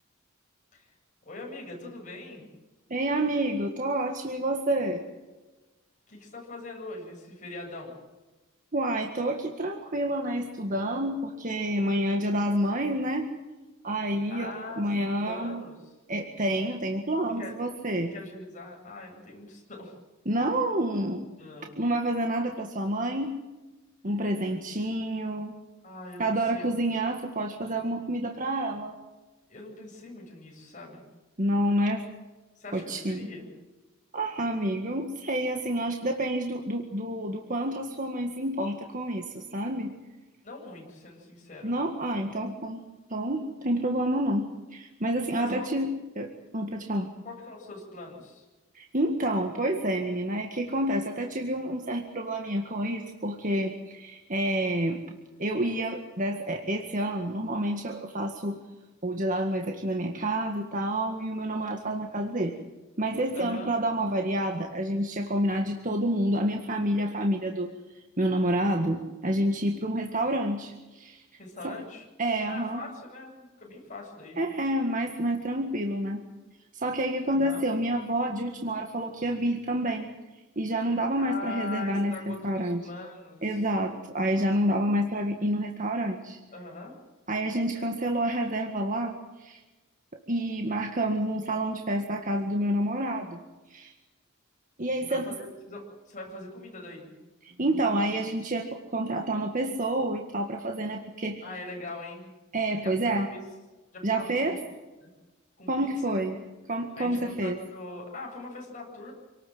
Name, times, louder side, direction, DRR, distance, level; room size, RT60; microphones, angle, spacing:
voice 1, 1.2-2.5 6.1-8.0 14.3-15.8 17.3-17.5 18.0-19.9 21.4-21.8 25.8-26.7 29.5-31.0 32.6-33.5 40.4-41.7 45.4-45.7 47.2-48.4 63.3-63.7 71.4-72.1 72.5-74.4 77.3-77.6 81.2-83.6 86.5-86.9 95.1-97.1 101.4-102.3 102.8-103.4 103.9-104.4 105.0-105.1 105.6-106.1 107.0-109.1, left 2 dB, 35° left, -1 dB, 7.6 m, -42 dB
voice 2, 2.9-5.0 8.7-13.3 13.8-15.6 16.1-18.1 20.3-21.3 21.8-23.3 24.0-25.5 26.2-29.0 31.4-32.0 32.7-33.3 34.1-39.9 41.6-42.8 43.1-47.1 48.7-55.0 55.4-58.6 59.0-62.6 63.0-67.7 68.2-71.2 71.6-71.8 72.2-72.8 74.4-76.2 76.7-80.1 80.6-82.9 83.4-86.4 87.3-89.6 90.3-93.4 93.7-93.9 94.8-95.3 97.4-101.4 102.5-103.3 104.0-104.6 105.7-106.4 106.7-107.6, right 1 dB, 40° right, 3 dB, 1.9 m, -28 dB
27.0 x 19.0 x 7.9 m, 1.1 s
head